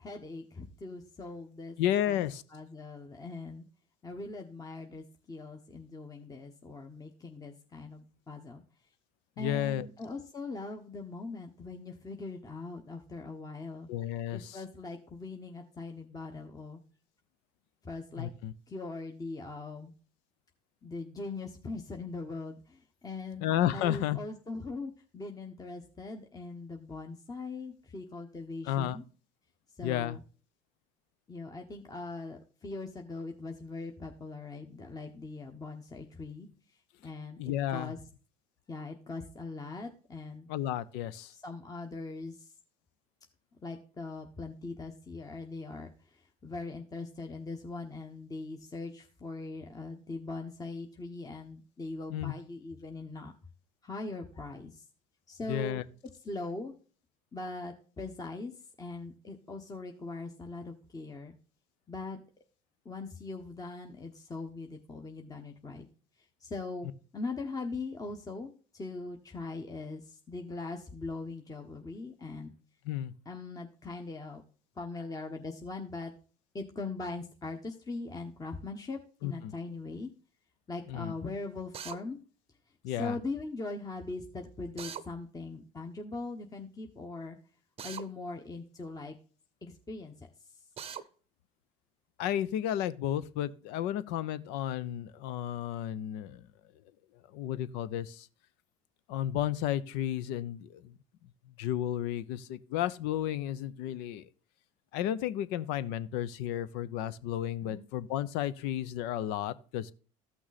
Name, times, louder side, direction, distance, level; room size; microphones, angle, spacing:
voice 1, 0.0-1.8 2.1-2.2 2.5-3.6 4.0-8.6 9.4-13.9 14.3-16.8 17.8-18.3 18.7-19.9 20.8-29.0 29.8-30.2 31.3-36.5 37.0-38.0 38.7-40.5 41.3-42.5 43.6-45.9 46.4-53.3 53.8-54.8 55.3-55.8 56.2-56.7 57.3-58.5 58.8-61.3 61.9-62.2 62.8-65.8 66.4-66.9 67.1-72.5 73.3-74.4 74.8-76.1 76.5-80.1 80.7-82.2 82.9-87.4 87.8-89.1 89.6-90.1 107.6-107.9, left 3 dB, 20° left, 1.1 m, -41 dB
voice 2, 1.8-2.4 9.4-9.9 13.9-14.6 18.2-18.5 23.4-24.2 28.6-29.0 29.8-30.2 37.4-37.9 40.5-41.3 52.1-52.3 55.5-55.8 72.8-73.1 79.2-79.5 80.9-81.1 82.8-83.2 92.2-96.4 97.3-98.3 99.1-100.9 101.6-104.3 104.9-109.9, left 11 dB, 75° left, 0.7 m, -32 dB
Drill, 81.7-82.0 84.8-85.1 87.8-88.1 90.8-91.0, right 8 dB, 35° right, 0.7 m, -40 dB
14.0 x 6.0 x 4.1 m
supercardioid pair, 90°, 18 cm